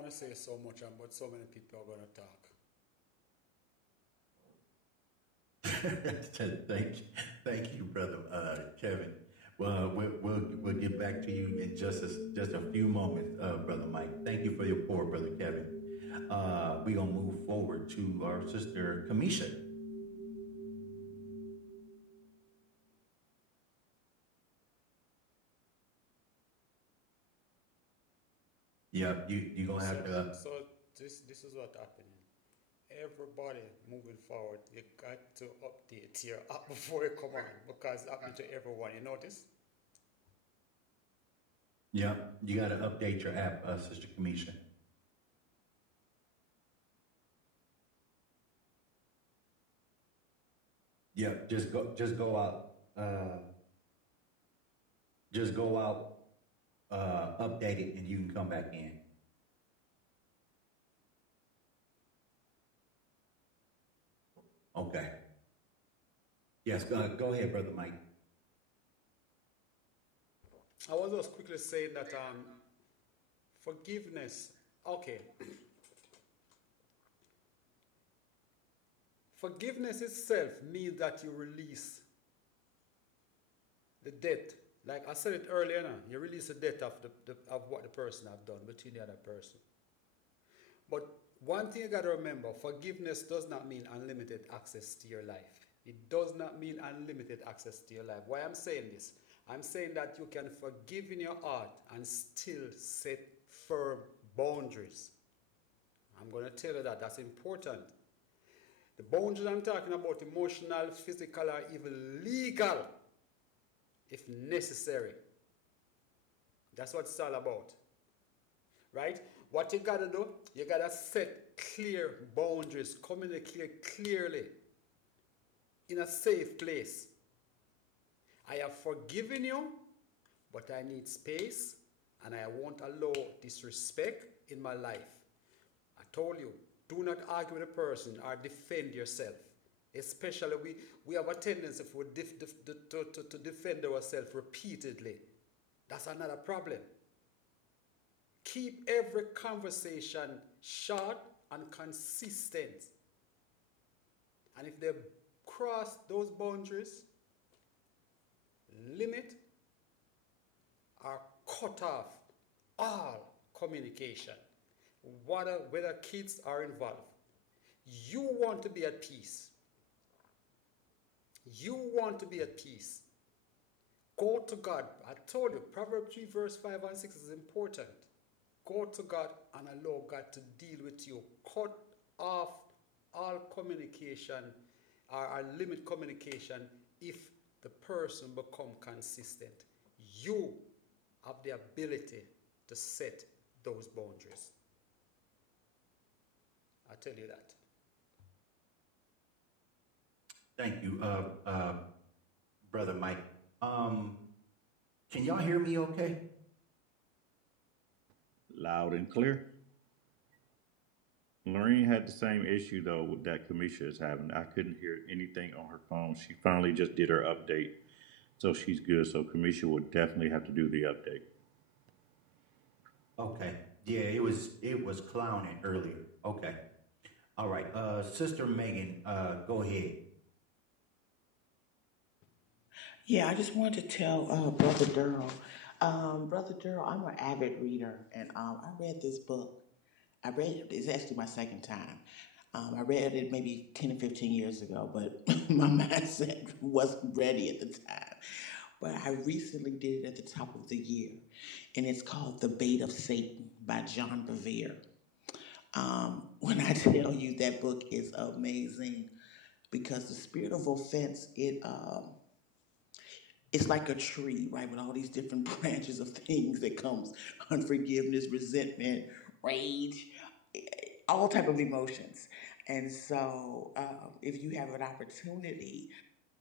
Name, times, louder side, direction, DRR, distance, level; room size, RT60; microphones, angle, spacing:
voice 1, 0.0-2.3 29.8-30.1 30.4-30.6 31.0-32.2 32.9-39.4 70.8-72.5 73.7-74.5 74.8-75.6 79.4-82.0 84.0-84.4 84.8-89.5 90.6-91.1 91.4-95.4 95.9-99.1 99.5-103.2 103.5-104.0 104.4-105.1 106.1-107.9 108.5-108.7 109.0-112.9 114.1-115.2 116.7-117.6 118.9-124.5 125.9-127.1 128.4-129.7 130.5-131.7 132.2-134.2 134.5-135.1 136.1-136.5 136.9-139.4 139.9-145.2 145.9-146.8 148.4-151.2 151.5-152.7 154.6-155.0 155.5-157.0 158.7-159.3 161.0-162.1 162.8-163.2 163.5-164.4 165.0-167.0 167.9-169.5 171.5-173.0 174.2-177.9 178.7-181.8 182.2-182.5 183.1-184.5 185.1-186.7 187.0-187.3 187.6-189.5 190.0-190.5 191.2-192.2 192.7-193.1 193.6-194.5 196.9-197.4, left 11 dB, 90° left, 13 dB, 0.9 m, -40 dB
voice 2, 5.6-9.1 9.4-15.6 15.9-19.5 28.9-30.3 37.3-37.4 38.2-38.3 41.9-44.5 51.1-52.6 53.0-53.4 55.3-56.0 56.9-58.9 64.7-65.1 66.7-67.9 72.1-72.2 72.5-72.6 200.6-201.8 202.7-203.2 203.6-204.2 205.1-206.2 223.2-223.5 223.8-226.5 227.4-229.9, right 3 dB, 35° right, 5 dB, 1.8 m, -36 dB
sound 1, 10.3-22.4, left 1 dB, 10° right, 2.1 m, -44 dB
voice 3, 208.5-209.4 211.5-217.7 218.4-221.2, right 13 dB, 55° right, 18 dB, 0.5 m, -33 dB
voice 4, 232.7-239.5 240.2-254.8 255.3-262.1 262.9-276.0, left 9 dB, 30° left, 8 dB, 0.6 m, -35 dB
10.5 x 8.8 x 3.5 m, 0.64 s
supercardioid pair, 135°, 39 cm